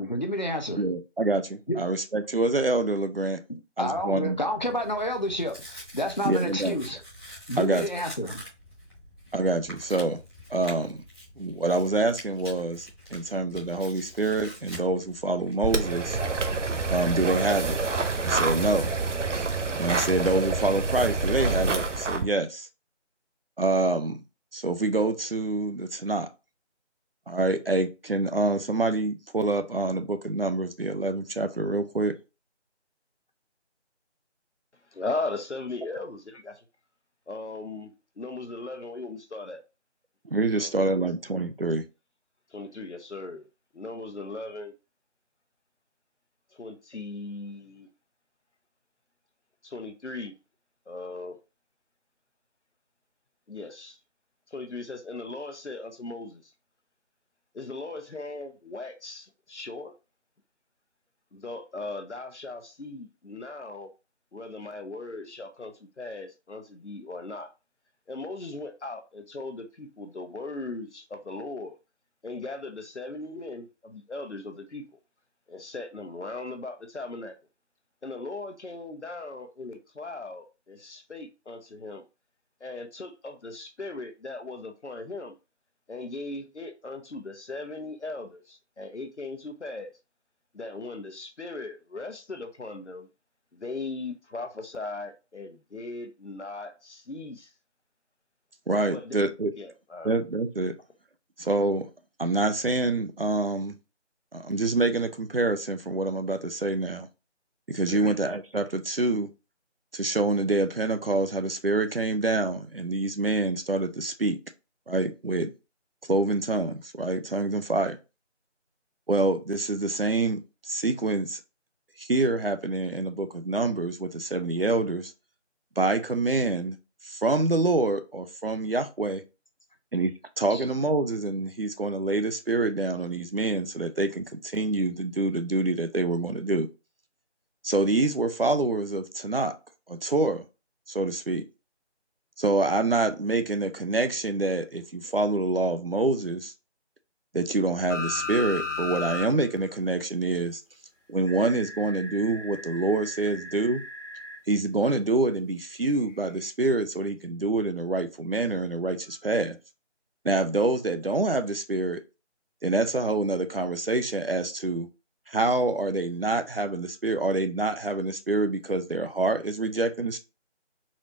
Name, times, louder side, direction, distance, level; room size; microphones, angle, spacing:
voice 1, 0.0-0.8 1.7-1.8 3.5-7.0 7.5-8.4 107.9-108.1 130.5-130.6, equal, 40° left, 0.7 m, -30 dB
voice 2, 0.8-3.4 3.8-4.4 6.2-6.8 7.6-7.9 9.3-10.2 10.5-11.0 11.4-16.2 16.9-17.8 18.2-18.9 19.8-22.7 23.6-24.2 24.5-26.3 27.3-32.1 40.3-41.8 98.7-99.5 100.0-100.7 101.4-101.9 102.2-103.7 104.3-107.1 107.7-109.3 109.9-114.4 114.9-115.5 116.1-118.0 119.1-121.4 122.0-125.1 125.8-126.8 127.0-129.2 129.9-136.7 137.6-139.5 139.9-140.5 140.9-141.4 142.4-146.5 147.3-150.6 151.1-153.8 154.5-159.6 160.2-162.0 162.6-164.9 165.3-170.2, right 2 dB, 55° right, 0.5 m, -26 dB
Tearing, 3.8-16.2, equal, 20° right, 1.2 m, -46 dB
sound 1, 15.6-22.3, right 3 dB, 85° right, 0.7 m, -27 dB
voice 3, 34.9-36.6 37.3-39.6 40.5-41.1 42.5-43.4 43.7-44.7 46.5-47.9 49.6-50.3 50.9-51.4 53.5-54.0 54.5-56.5 57.5-59.9 61.3-63.9 64.3-67.5 68.1-71.7 72.2-74.8 75.5-77.3 78.0-82.0 82.6-85.3 85.9-89.9 90.5-93.1 93.5-97.5 98.8-99.2 99.6-100.1, left 3 dB, 70° left, 1.0 m, -38 dB
sound 2, 147.9-149.3 149.6-149.7 151.3-154.4 156.1-156.2, left 4 dB, 85° left, 1.4 m, -35 dB
4.1 x 3.0 x 2.5 m
figure-of-eight pair, 170°, 36 cm